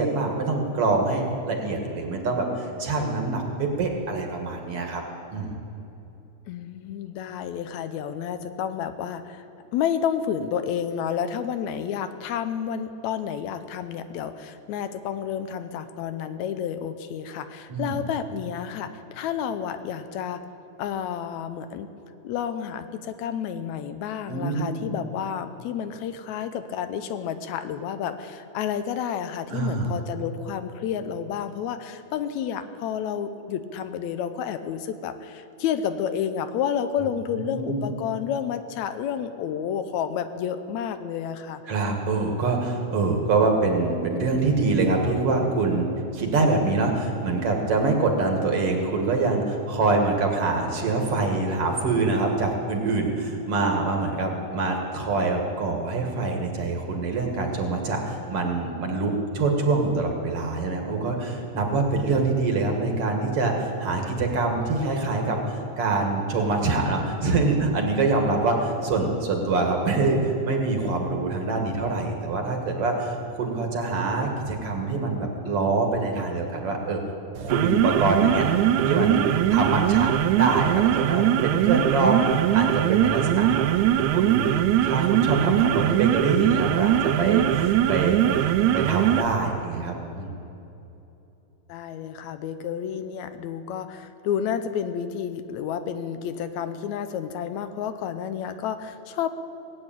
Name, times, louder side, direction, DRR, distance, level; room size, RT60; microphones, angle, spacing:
voice 1, 0.0-5.0 5.3-5.6 17.7-18.0 24.3-24.9 29.5-29.9 37.3-37.9 41.7-77.0 77.4-78.5 78.8-80.1 80.3-83.7 84.1-84.5 84.8-88.4 88.7-90.3, right 3 dB, 55° right, 2 dB, 2.4 m, -25 dB
voice 2, 6.5-9.5 9.7-20.4 20.8-21.9 22.2-41.6 91.7-99.3, left 8 dB, 85° left, 10 dB, 1.9 m, -30 dB
sound 1, 77.4-89.4, right 12 dB, 85° right, 2.0 m, -21 dB
18.5 x 7.9 x 8.9 m, 2.9 s
omnidirectional pair, 3.3 m